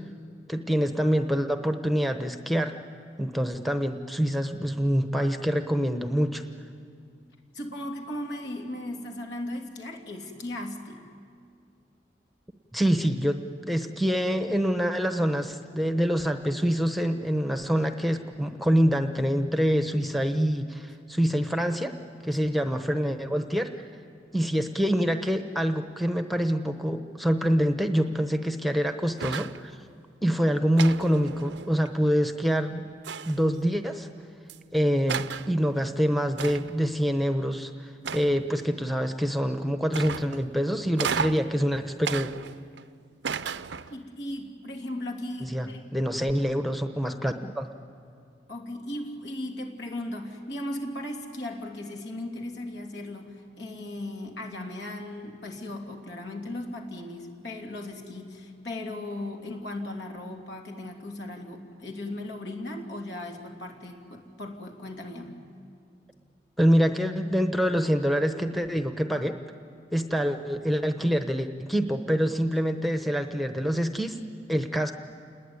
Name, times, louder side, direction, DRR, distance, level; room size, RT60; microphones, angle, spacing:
voice 1, 0.5-2.7 3.2-6.4 12.7-21.9 22.2-23.7 24.3-29.8 30.2-32.9 33.3-34.1 34.7-42.3 45.4-47.7 66.6-69.4 69.9-74.2 74.5-74.9, equal, ahead, 7 dB, 0.8 m, -26 dB
voice 2, 7.5-11.1 22.5-22.6 43.9-45.8 48.5-65.5, left 1 dB, 80° left, 2 dB, 3.0 m, -37 dB
sound 1, 29.2-29.6 30.8-31.9 33.0-33.6 34.5-34.6 35.1-35.5 36.4-36.8 38.0-38.6 39.9-40.5 41.0-41.5 42.0-42.8 43.2-44.0, right 6 dB, 85° right, 0.6 m, -33 dB
28.5 x 20.5 x 9.7 m, 2.4 s
head